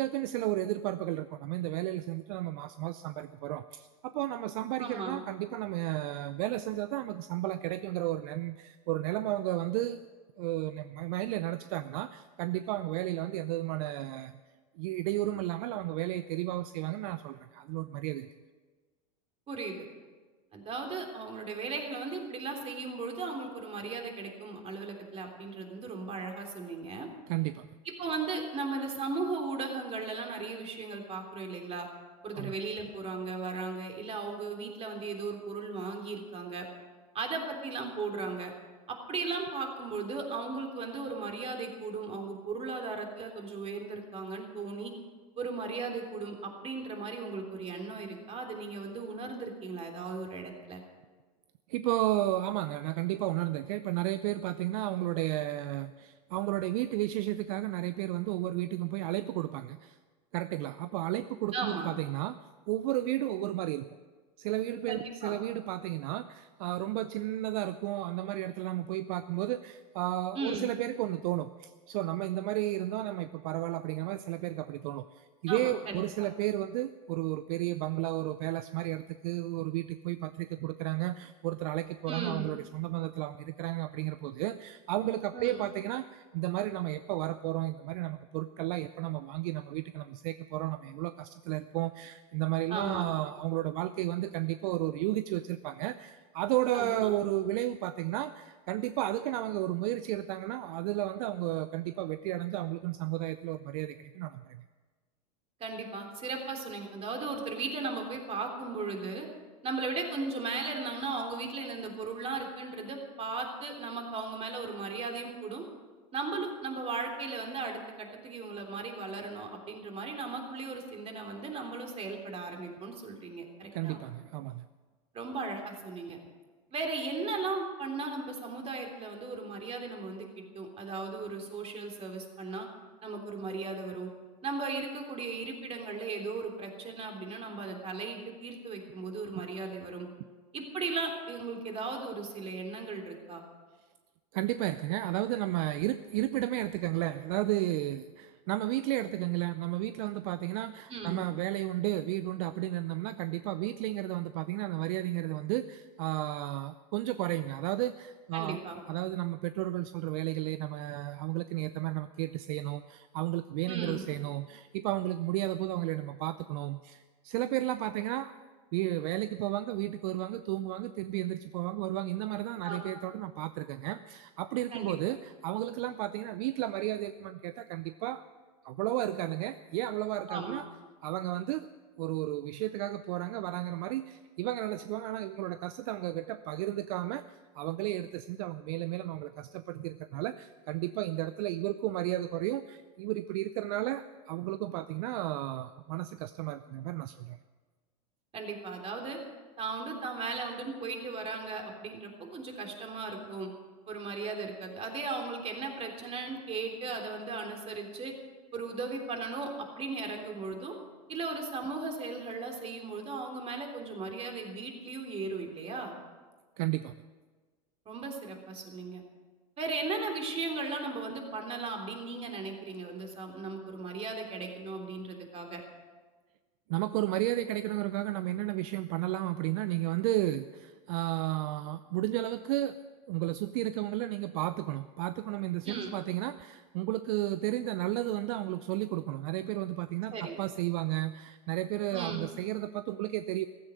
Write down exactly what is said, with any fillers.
சில ஒரு எதிர்பார்ப்புகள் இருக்கும். நம்ம இந்த வேலையில சேர்ந்துட்டு நம்ம மாசம் மாசம் சம்பாதிக்க போறோம். அப்போ நம்ம ஆமா. சம்பாதிக்கிறோம்னா கண்டிப்பா நம்ம வேலை செஞ்சா தான் நமக்கு சம்பளம் கிடைக்குங்கிற ஒரு நெம் ஒரு நிலைமை அவங்க வந்து மைண்ட்ல நினைச்சிட்டாங்கன்னா, கண்டிப்பா அவங்க வேலையில வந்து எந்த விதமான இ- இடையூறும் இல்லாமல் அவங்க வேலையை தெளிவாக செய்வாங்கன்னு நான் சொல்றேங்க. அதுல ஒரு மரியாதை இருக்கு. புரியுது. அதாவது அவங்களுடைய வேலைகள வந்து இப்படிலாம் செய்யும்பொழுது, அவங்களுக்கு ஒரு மரியாதை கிடைக்கும் அலுவலகத்தில அப்படின்றது வந்து ரொம்ப அழகா சொன்னீங்க. கண்டிப்பா. இப்ப வந்து நம்ம இந்த சமூக ஊடகங்கள்லலாம் நெறைய விஷயங்கள் பார்க்குறோம் இல்லைங்களா? ஒருத்தர் ஆமா. வெளியில போறாங்க, வராங்க. இல்ல அவங்க வீட்ல வந்து ஏதோ ஒரு பொருள் வாங்கியிருக்காங்க. அத பத்திலாம் போடுறாங்க. அப்படியெல்லாம் பார்க்கும்பொழுது, அவங்களுக்கு வந்து ஒரு மரியாதை கூடும். அவங்க பொருளாதாரத்தில கொஞ்சம் உயர்ந்திருக்காங்கன்னு தோணி, ஒரு மரியாதை கூடும். அப்படின்ற மாரி உங்களுக்கு ஒரு எண்ணம் இருக்கா? அத நீங்க வந்து உணர்ந்திருக்கீங்களா ஏதாவது ஒரு இடத்துல? இப்போ ஆமாங்க. நான் கண்டிப்பா உணர்ந்திருக்கேன். இப்ப நெறைய பேர் பார்த்தீங்கன்னா, அவங்களுடைய அவங்களுடைய வீட்டு விசேஷத்துக்காக நெறைய பேர் வந்து ஒவ்வொரு வீட்டுக்கும் போய் அழைப்பு குடுப்பாங்க. கரெக்ட்டுங்களா? அப்ப அழைப்பு குடுக்கும்போது ஆமா. பார்த்தீங்கன்னா, ஒவ்வொரு வீடும் ஒவ்வொரு மாரி இருக்கும். சில வீடு பேர் கண்டிப்பா. சில வீடு பார்த்தீங்கன்னா, அ ரொம்ப சின்னதா இருக்கும். அந்த மாரி இடத்துல நம்ம போய் பார்க்கும்போது, ஆ ஒரு சில ம். பேருக்கு ஒண்ணு தோணும். ஸோ நம்ம இந்த மாரி இருந்தா நம்ம இப்ப பரவால்ல அப்படிங்கிற மாரி சில பேருக்கு அப்படி தோணும். இதே ஆமா. ஒரு கண்டிப்பா. சில பேர் வந்து ஒரு ஒரு பெரிய பங்களா, ஒரு பேலஸ் மாரி இடத்துக்கு ஒரு வீட்டுக்கு போய் பத்திரிக்கை குடுக்குறாங்க. ஒருத்தர் அழைக்க போறாங்க. ம். அவங்களுடைய சொந்த பந்தத்துல அவங்க இருக்கிறாங்க அப்படிங்கிற போது, அவங்களுக்கு அப்படியே ம். பார்த்தீங்கன்னா, இந்த மாரி நம்ம எப்ப வரப்போறோம்? இந்த மாரி நமக்கு பொருட்கள்லாம் எப்ப நம்ம வாங்கி நம்ம வீட்டுக்கு நம்ம சேர்க்க போறோம்? நம்ம எவ்வளோ கஷ்டத்துல இருக்கோம்? இந்த மாரிலாம் ஆமா. அவங்களோட வாழ்க்கை வந்து கண்டிப்பா ஒரு ஒரு யூகிச்சு வச்சிருப்பாங்க. அதோட ஆமா. ஒரு விளைவு பார்த்தீங்கன்னா, கண்டிப்பா அதுக்குன்னு அவங்க ஒரு முயற்சி எடுத்தாங்கன்னா, அதுல வந்து அவங்க கண்டிப்பா வெற்றி அடைஞ்சு அவங்களுக்குன்னு சமுதாயத்துல ஒரு மரியாதை கிடைக்கும்னு நான் நம்புறேங்க. கண்டிப்பா. சிறப்பா சொன்னீங்க. அதாவது ஒருத்தர் வீட்ல நம்ம போய் பார்க்கும் பொழுது, நம்மள விட கொஞ்சம் மேல இருந்தாங்கன்னா, அவங்க வீட்ல இந்த இந்த பொருள்லாம் இருக்குன்றத பார்த்து, நமக்கு அவங்க மேல ஒரு மரியாதையும் கூடும். நம்மளும் நம்ம வாழ்க்கையில வந்து அடுத்த கட்டத்துக்கு இவங்கள மாரி வளரணும் அப்படின்ற மாரி நமக்குள்ளேயே ஒரு சிந்தனை வந்து நம்மளும் செயல்பட ஆரம்பிப்போம்னு சொல்றீங்க. கரெக்ட்டா? கண்டிப்பாங்க. ஆமாங்க. ரொம்ப அழகா சொன்னீங்க. வேற என்னலாம் பண்ணா நம்ம சமுதாயத்துல வந்து ஒரு மரியாதை நம்ம வந்து கிட்டும்? அதாவது ஒரு சோஷியல் சர்விஸ் பண்ணா நமக்கு ஒரு மரியாதை வரும். நம்ம இருக்கக்கூடிய இருப்பிடங்கள்ல ஏதோ ஒரு பிரச்சனை அப்டின்னா, நம்ம அத தலையிட்டு தீர்த்து வைக்கும்போது ஒரு மரியாதை வரும். இப்படிலாம் உங்களுக்கு ஏதாவது ஒரு சில எண்ணங்கள் இருக்கா? கண்டிப்பா இருக்குங்க. அதாவது நம்ம இருப் இருப்பிடமே எடுத்துக்கங்களேன். அதாவது நம்ம வீட்லயே எடுத்துக்கங்களேன். நம்ம வீட்ல வந்து பார்த்தீங்கன்னா, நம்ம ம். வேலை உண்டு, வீடு உண்டு அப்படின்னு இருந்தோம்னா, கண்டிப்பா வீட்லங்கிறது வந்து பார்த்தீங்கன்னா, அந்த மரியாதைங்கிறது வந்து ஆ கொஞ்சம் குறையுங்க. அதாவது ஆ கண்டிப்பா. அதாவது நம்ம பெற்றோர்கள் சொல்ற வேலைகளே நம்ம அவங்களுக்குன்னு ஏத்த மாரி நம்ம கேட்டு செய்யணும். அவங்களுக்கு வேணுங்கிறத ம். செய்யணும். இப்ப அவங்களுக்கு முடியாத போது அவங்கள நம்ம பார்த்துக்கணும். சில பேர்லாம் பார்த்தீங்கன்னா, வீ வேலைக்கு போவாங்க, வீட்டுக்கு வருவாங்க, தூங்குவாங்க, திரும்பி எந்திரிச்சு போவாங்க, வருவாங்க. இந்த மாரி தான் நெறைய ஆமா. பேத்தோட நான் பார்த்துருக்கேங்க. அப்படி இருக்கும்போது, கண்டிப்பா. அவங்களுக்கெல்லாம் பார்த்தீங்கன்னா, வீட்ல மரியாதை இருக்குமான்னு கேட்டா, கண்டிப்பா அவ்வளவா இருக்காதுங்க. ஏன் அவ்வளவா ஆமா. இருக்காதுன்னா, அவங்க வந்து ஒரு ஒரு விஷயத்துக்காக போறாங்க, வராங்கற மாரி இவங்க நெனச்சுக்குவாங்க. ஆனா, இவங்களோட கஷ்டத்த அவங்க கிட்ட பகிர்ந்துக்காம, அவங்களே எடுத்து செஞ்சு அவங்க மேலும் மேலும் அவங்கள கஷ்டப்படுத்தி இருக்கிறனால, கண்டிப்பா இந்த இடத்துல இவருக்கும் மரியாதை குறையும். இவரு இப்படி இருக்கிறனால, அவங்களுக்கும் பார்த்தீங்கன்னா, மனசு கஷ்டமா இருக்குங்கிற மாரி நான் சொல்றேன். கண்டிப்பா. அதாவது தான் உண்டு, தான் வேலை உண்டுன்னு போயிட்டு வராங்க அப்படின்றப்போ கொஞ்சம் கஷ்டமா இருக்கும். ஒரு மரியாதை இருக்காது. அதே அவங்களுக்கு என்ன பிரச்சனைன்னு கேட்டு அத வந்து அனுசரிச்சு, ஒரு உதவி பண்ணணும் அப்படின்னு இறங்கும் பொழுதும், இல்ல ஒரு சமூக செயல்கள்லாம் செய்யும்பொழுதும், அவங்க மேல கொஞ்சம் மரியாதை வீட்லயும் ஏறும் இல்லையா? கண்டிப்பா. ரொம்ப சிறப்பா சொன்னீங்க. வேற என்னென்ன விஷயங்கள்லாம் நம்ம வந்து பண்ணலாம் அப்படின்னு நீங்க நினைக்கிறீங்க? வந்து சம் நமக்கு ஒரு மரியாதை கிடைக்கணும் அப்படின்றதுக்காக? நமக்கு ஒரு மரியாதை கிடைக்கணுங்கிறதுக்காக நம்ம என்னென்ன விஷயம் பண்ணலாம் அப்படின்னா, நீங்க வந்து ஆ முடிஞ்ச அளவுக்கு உங்கள சுத்தி இருக்கவங்கள நீங்க பார்த்துக்கணும். பார்த்துக்கணும் இன் த சென்ஸ் ம். பார்த்தீங்கன்னா, உங்களுக்கு தெரிந்த நல்லது வந்து அவங்களுக்கு சொல்லிக் குடுக்கணும். நெறைய பேர் வந்து பார்த்தீங்கன்னா, சரி. தப்பா செய்வாங்க. நெறைய பேரு அவங்க ம். செய்யறத பார்த்து உங்களுக்கே தெரியும்.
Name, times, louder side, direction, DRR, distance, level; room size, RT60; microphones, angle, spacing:
voice 1, 0.0-10.1 10.4-14.3 14.8-18.3 27.3-27.7 32.4-32.5 51.7-60.0 60.3-62.4 62.7-63.9 64.4-104.6 123.7-124.7 144.3-158.6 158.9-168.3 168.7-178.2 178.6-180.6 181.0-181.7 182.0-197.4 216.6-216.9 226.7-232.8 233.1-243.4, right 15 dB, 60° right, 13 dB, 0.6 m, -33 dB
voice 2, 4.8-5.2 19.5-19.8 20.5-27.1 28.0-31.9 32.2-36.6 37.1-38.5 38.9-44.9 45.4-50.8 61.5-61.9 64.9-65.4 70.3-70.7 75.5-76.3 82.1-82.5 85.3-85.6 92.7-93.1 96.7-97.1 105.6-109.3 109.6-115.6 116.1-124.0 125.1-126.2 126.7-132.7 133.0-134.1 134.4-140.1 140.5-143.4 150.9-151.2 158.3-158.8 163.7-164.0 172.6-172.8 174.7-174.9 180.3-180.6 198.3-199.2 199.6-203.5 203.9-208.1 208.5-210.7 211.1-216.0 217.8-219.0 219.6-225.6 235.6-235.9 240.1-240.4 241.9-242.3, right 4 dB, 30° right, 3 dB, 3.4 m, -37 dB
15.0 x 14.0 x 6.4 m, 1.4 s
hypercardioid pair, 110°, 20 cm